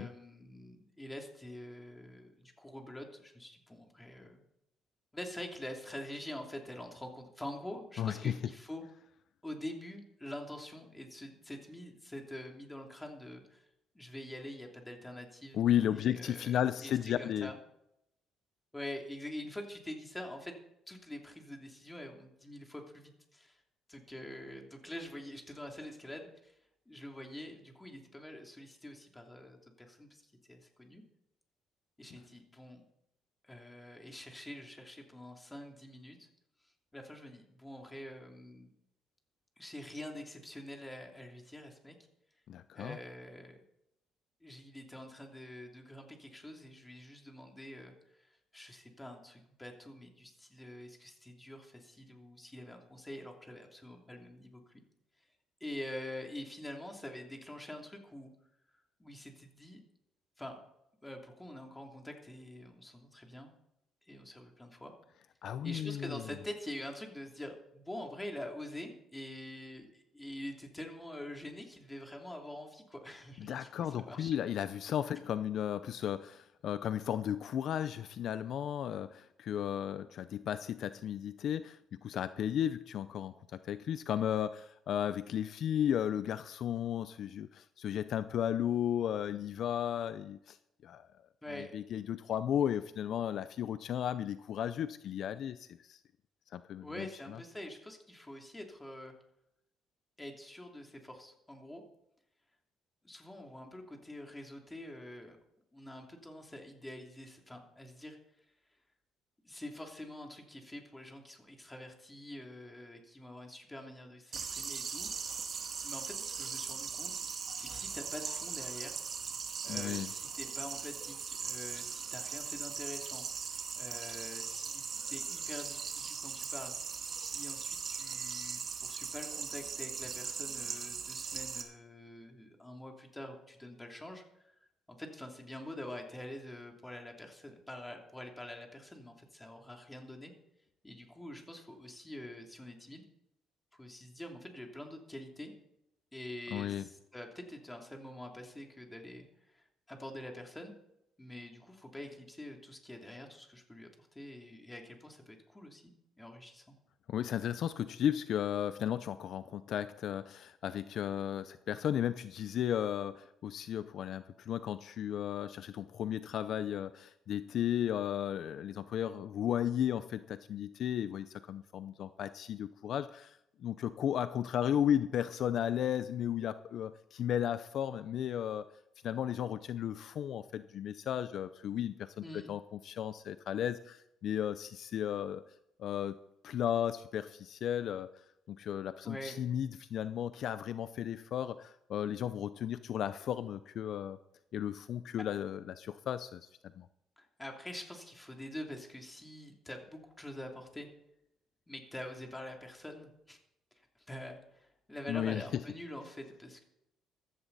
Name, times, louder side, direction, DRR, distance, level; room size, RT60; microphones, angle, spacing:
voice 1, 0.0-4.4 5.1-8.8 9.4-13.7 13.9-15.6 15.9-17.6 18.7-20.6 20.9-23.6 23.9-26.6 26.9-30.2 30.5-31.0 32.0-32.8 33.4-36.3 36.9-38.7 39.6-42.0 42.7-43.6 44.4-54.8 55.6-58.3 59.0-59.8 60.4-60.6 61.0-63.5 64.1-64.9 65.6-74.4 75.1-75.2 91.4-91.8 96.8-99.1 100.2-101.8 103.0-105.4 105.7-108.2 109.4-115.1 115.8-119.0 119.6-126.7 127.1-134.5 134.9-140.3 140.8-143.0 143.7-145.5 146.1-150.8 151.2-155.9 156.2-156.7 182.2-182.5 189.0-189.4 197.2-200.9 201.7-203.4 203.8-206.6, left 1 dB, 10° left, 2 dB, 3.0 m, -46 dB
voice 2, 8.0-8.4 15.5-17.5 42.5-43.0 65.4-66.2 73.4-90.6 90.8-91.1 91.5-96.0 96.5-97.4 119.7-120.1 146.5-146.8 157.1-178.7 179.0-185.4 185.8-186.2 186.4-188.1 188.5-194.2 194.5-196.5 196.8-196.9 205.1-205.6, left 10 dB, 60° left, 13 dB, 0.5 m, -34 dB
sound 1, 114.3-131.6, right 6 dB, 45° right, 2.3 m, -39 dB
15.5 x 13.5 x 4.1 m, 0.81 s
cardioid pair, 110°, 0 cm